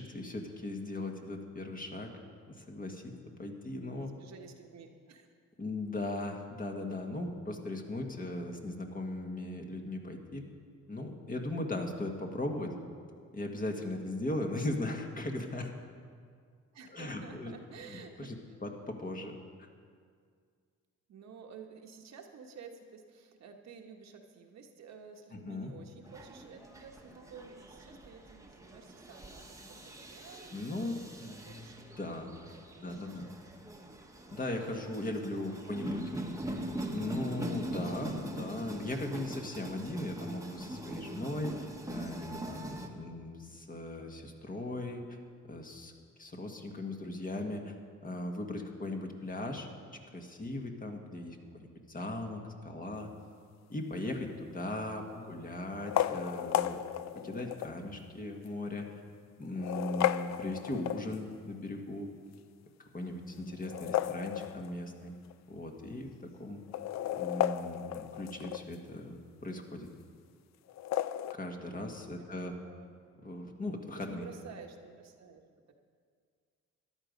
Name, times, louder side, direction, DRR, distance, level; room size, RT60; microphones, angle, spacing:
voice 1, 0.0-2.1 2.5-3.1 3.4-4.1 5.6-10.4 10.9-12.7 13.3-15.7 16.9-17.5 17.9-18.4 18.6-19.3 19.6-19.7 25.3-25.7 30.5-32.3 32.8-33.3 34.3-36.0 36.9-41.5 41.8-45.2 45.5-45.9 46.2-47.7 48.0-49.7 50.1-53.1 53.7-56.8 57.2-58.9 59.4-62.1 62.9-65.1 65.5-66.1 66.4-66.6 67.2-69.9 71.3-72.5 73.2-74.3, left 2 dB, 30° left, 2 dB, 1.6 m, -38 dB
voice 2, 3.9-5.3 16.7-18.5 21.1-31.0 31.5-31.7 32.3-33.2 35.2-35.9 42.8-43.1 51.2-51.6 72.0-72.9 73.9-75.4, right 5 dB, 60° right, 3 dB, 1.3 m, -52 dB
sound 1, 26.0-42.9, right 1 dB, 10° right, 1.2 m, -42 dB
sound 2, 54.1-54.5 55.7-57.8 58.5-58.6 59.4-61.4 63.5-65.0 65.3-65.4 65.6-65.7 66.6-68.8 70.7-71.3, left 12 dB, 65° left, 0.5 m, -34 dB
13.5 x 11.0 x 5.2 m, 2.1 s
cardioid pair, 90°, 30 cm